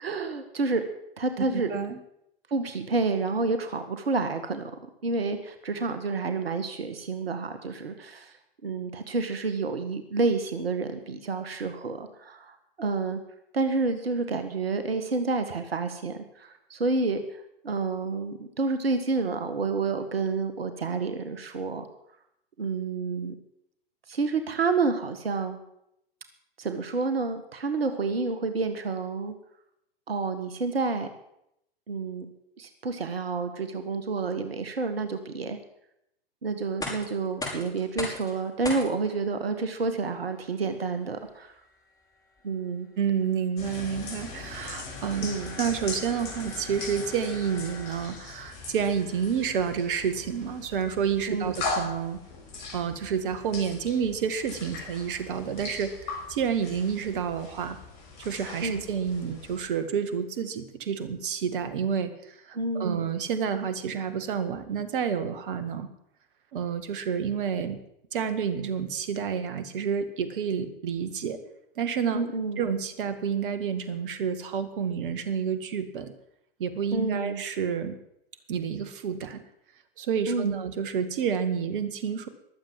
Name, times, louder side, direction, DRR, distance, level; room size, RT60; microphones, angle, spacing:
voice 1, 0.0-0.8 1.2-1.7 2.5-4.7 5.0-8.3 8.6-13.2 13.5-17.2 17.6-21.8 22.6-23.3 24.1-25.6 26.6-29.3 30.1-31.1 31.9-32.2 32.6-35.6 36.4-41.5 42.4-42.9 45.2-45.5 51.3-51.5 58.6-58.8 62.5-63.0 72.1-72.6 76.9-77.4 80.3-80.6, right 4 dB, 80° right, 9 dB, 1.7 m, -29 dB
sound 1, 36.6-48.5, left 2 dB, 10° left, 6.1 m, -42 dB
voice 2, 43.0-45.3 45.6-52.2 52.7-57.8 58.2-65.9 66.5-67.8 68.1-71.4 71.8-72.2 72.6-76.1 76.6-77.9 78.5-79.4 80.0-82.3, right 7 dB, 60° right, 11 dB, 1.9 m, -29 dB
sound 2, 43.6-59.6, left 3 dB, 50° left, 5.9 m, -39 dB
22.0 x 7.7 x 7.6 m, 0.78 s
hypercardioid pair, 105°, 29 cm